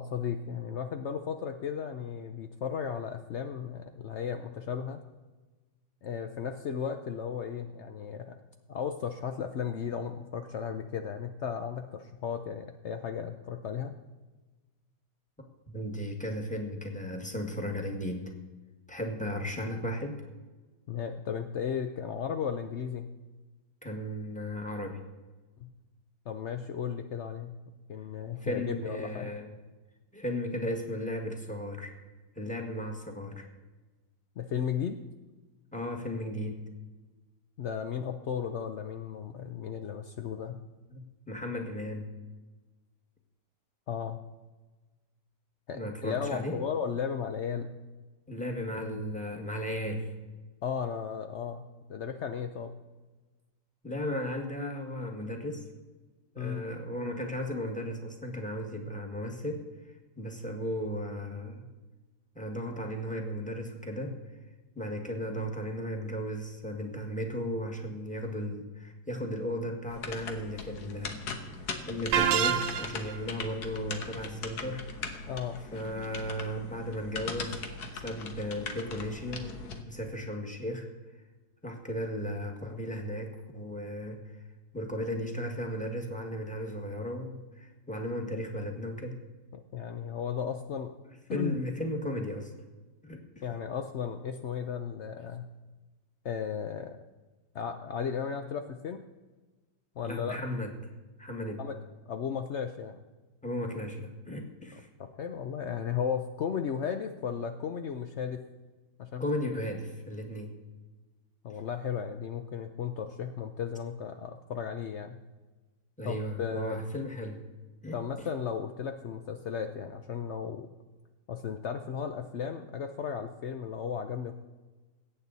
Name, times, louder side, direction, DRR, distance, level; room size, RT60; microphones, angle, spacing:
voice 1, 0.0-5.0 6.0-8.4 8.7-13.9 20.9-23.1 25.6-25.7 26.3-27.6 27.9-29.4 34.4-35.0 37.6-40.6 43.9-44.2 45.7-47.8 50.6-51.6 51.9-52.7 56.4-56.7 75.3-75.6 89.5-90.9 91.3-91.6 93.4-95.5 96.2-97.0 97.5-99.1 100.0-100.4 101.6-101.8 102.1-103.0 105.0-108.4 109.0-109.3 111.4-115.2 116.0-116.8 117.9-120.7 121.3-124.4, left 7 dB, 75° left, 6 dB, 0.6 m, -35 dB
voice 2, 15.7-18.3 18.9-20.2 23.8-25.0 28.4-29.5 30.1-31.9 32.3-33.4 35.7-36.7 40.9-42.1 45.7-46.6 48.3-50.1 53.8-55.7 56.3-59.6 60.2-61.7 62.3-64.2 64.7-71.6 71.8-74.8 75.7-77.7 77.9-80.9 81.6-84.4 84.7-89.2 91.3-92.5 93.0-93.4 100.0-100.7 101.2-101.6 103.4-104.9 109.2-110.6 111.5-111.6 116.0-117.4 117.8-118.3, equal, 5° left, 2 dB, 1.5 m, -35 dB
sound 1, 69.9-79.8, left 4 dB, 60° left, 1.6 m, -40 dB
sound 2, 72.1-73.2, right 9 dB, 75° right, 1.4 m, -26 dB
21.5 x 8.9 x 4.1 m, 1.2 s
omnidirectional pair, 2.0 m